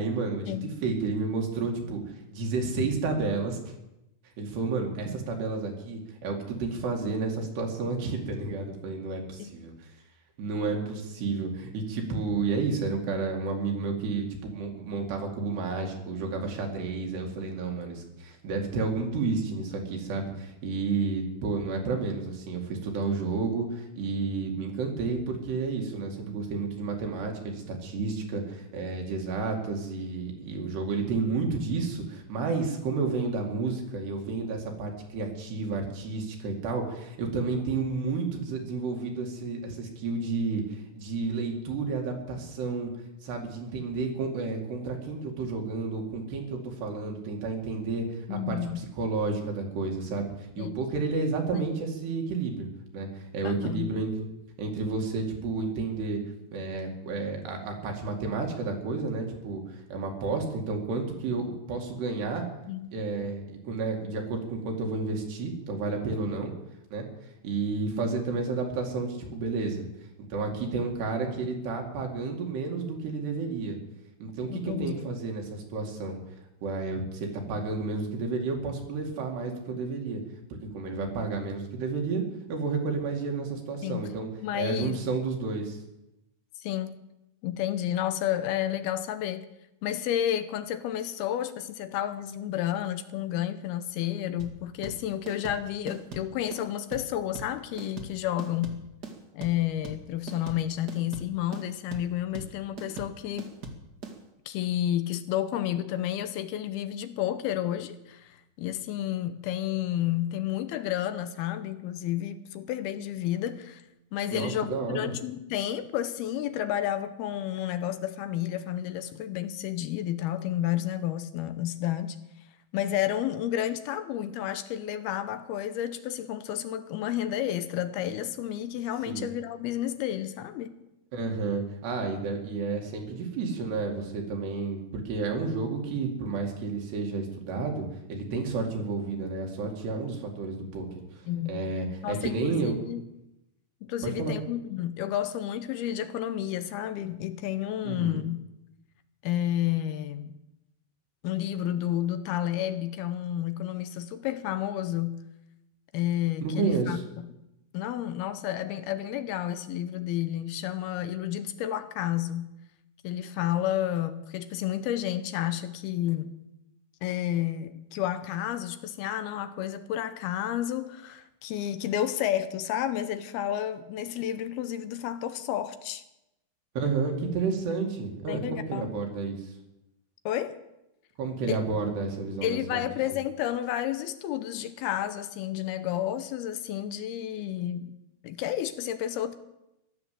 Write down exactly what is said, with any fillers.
Aí, mano, dito e feito, ele me mostrou, tipo, dezesseis tabelas. Ele falou, mano, essas tabelas aqui é o que tu tem que fazer nessa situação aqui, tá ligado? Eu falei, não é possível. Não é possível. E tipo, e é isso, era um cara, um amigo meu que, tipo, mon- montava cubo mágico, jogava xadrez. Aí eu falei, não, mano, isso deve ter algum twist nisso aqui, sabe? E, pô, não é pra menos, assim. Eu fui estudar o jogo e me encantei porque é isso, né? Eu sempre gostei muito de matemática, de estatística, eh, de exatas e, e o jogo ele tem muito disso, mas como eu venho da música e eu venho dessa parte criativa, artística e tal, eu também tenho muito des- desenvolvido esse- essa skill de, de leitura e adaptação, sabe? De entender com- eh, contra quem que eu estou jogando ou com quem que eu estou falando, tentar entender a parte Uhum. psicológica da coisa, sabe? E o poker ele é exatamente esse equilíbrio, né? É o Aham. equilíbrio entre, entre você, tipo, entender é, é, a, a parte matemática da coisa, né? Tipo, é uma aposta, então quanto que eu posso ganhar, Sim. é, e com- né, de acordo com quanto eu vou investir, então vale a pena ou não, né? E fazer também essa adaptação de tipo, beleza. Então aqui tem um cara que ele tá pagando menos do que ele deveria. Então o que que eu tenho que Entendi. fazer nessa situação? Ué, eu- se ele está pagando menos do que deveria, eu posso blefar mais do que eu deveria. Porque como ele vai pagar menos do que deveria, eu vou recolher mais dinheiro nessa Sim. situação. Então, é a Mas junção dos dois. sim, entendi. Nossa, é legal saber. Mas você, quando você começou, tipo assim, você estava vislumbrando, tipo, um ganho financeiro? Porque, assim, o que eu já vi, eu, eu conheço algumas pessoas, sabe, que, que jogam é, profissionalmente, né? Tem esse irmão desse amigo meu, mas tem uma pessoa que, que, que estudou comigo também. Eu sei que ele vive de pôquer hoje. E assim, tem, tem muita grana, sabe? Inclusive, super bem de vida. Mas ele Nossa, que jogou da hora. durante um tempo, assim, e trabalhava com um negócio da família. A família dele é super bem sucedida e tal, tem vários negócios na, na cidade. Mas era um, um grande tabu, então acho que ele levava a coisa, tipo assim, como se fosse uma, uma renda extra, até ele assumir que realmente ia virar Sim. o business dele, sabe? Aham. Ah, e, deve- e é sempre difícil, né? Você também. Porque é um jogo que, por mais que ele seja estudado, ele tem sorte envolvida, né? A sorte é um dos fatores do poker. Sim. É, é Nossa, que nem eu. inclusive. Pode Inclusive, tem falar. um. Eu gosto muito de, de economia, sabe? E tem Uhum. um, é, um livro do, do Taleb, que é um economista super famoso, é, Não que ele fala. conheço. Não, nossa, é bem, é bem legal esse livro dele. Chama Iludidos pelo Acaso. Que ele fala. Porque, tipo assim, muita gente acha que, que o acaso, tipo assim, ah, não, a coisa é por acaso que, que deu certo, sabe? Mas ele fala nesse livro, inclusive, do fator sorte. Aham, que interessante. Ah, Bem e como que ele legal. aborda isso? Oi? Como que ele aborda essa visão da Ele vai sorte, assim? apresentando vários estudos de caso, assim, de negócios, assim, de... Que é isso, tipo assim, a pessoa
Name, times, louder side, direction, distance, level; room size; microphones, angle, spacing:
voice 1, 0.0-2.0 2.3-3.6 4.4-9.9 10.4-42.9 43.2-52.7 52.9-54.3 54.6-56.2 56.5-59.6 59.9-62.4 62.9-66.5 66.9-67.1 67.4-69.9 70.3-73.8 74.2-76.2 76.6-80.2 80.7-82.2 82.5-84.3 84.5-85.8 114.3-115.1 129.1-129.3 131.1-140.9 141.5-142.8 144.0-144.4 147.8-148.2 156.4-157.0 176.8-179.5 181.2-182.8, right 4 dB, 80° right, 4.5 m, -31 dB
voice 2, 48.3-48.8 50.6-50.8 51.5-51.7 53.4-54.0 62.7-62.9 74.5-75.1 83.8-84.1 84.4-85.0 86.6-87.0 87.4-89.5 89.8-98.8 99.3-103.5 104.5-113.8 114.1-122.2 122.7-130.7 141.3-141.6 142.0-143.0 143.8-148.4 149.2-150.3 151.2-155.2 155.9-157.3 157.7-162.6 163.0-166.4 167.0-176.0 178.3-178.9 180.3-180.6 181.5-181.6 182.4-187.9 188.2-189.3, left 12 dB, 80° left, 2.6 m, -31 dB
sound 1, 94.4-104.2, right 3 dB, 40° right, 1.5 m, -40 dB
15.5 x 12.0 x 7.7 m
omnidirectional pair, 4.7 m